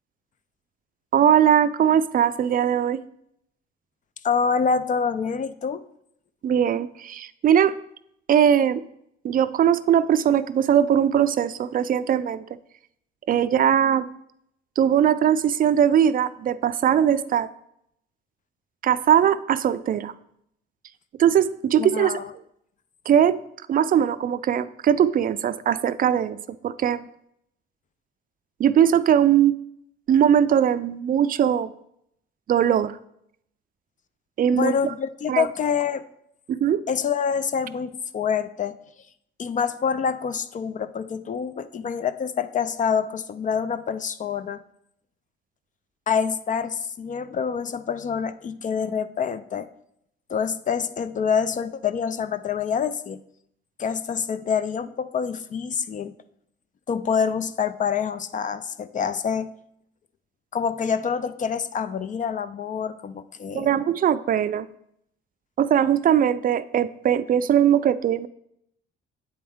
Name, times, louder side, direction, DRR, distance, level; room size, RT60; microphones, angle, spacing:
voice 1, 1.1-3.0 6.4-7.8 8.3-8.8 9.2-12.4 13.3-14.1 14.8-17.5 18.8-20.1 21.2-22.1 23.1-23.4 23.7-26.4 26.6-27.0 28.6-29.6 30.1-31.7 32.5-33.0 34.4-34.9 35.3-35.5 36.5-36.8 63.5-64.7 65.6-68.3, right 9 dB, 45° right, 14 dB, 0.4 m, -20 dB
voice 2, 4.2-5.8 21.8-22.3 34.5-36.0 36.9-38.8 39.4-44.6 46.1-49.7 50.3-53.2 53.8-56.1 56.9-59.5 60.5-63.7, left 6 dB, 40° left, 12 dB, 0.4 m, -26 dB
8.4 x 4.3 x 3.6 m, 0.74 s
cardioid pair, 90°, 20 cm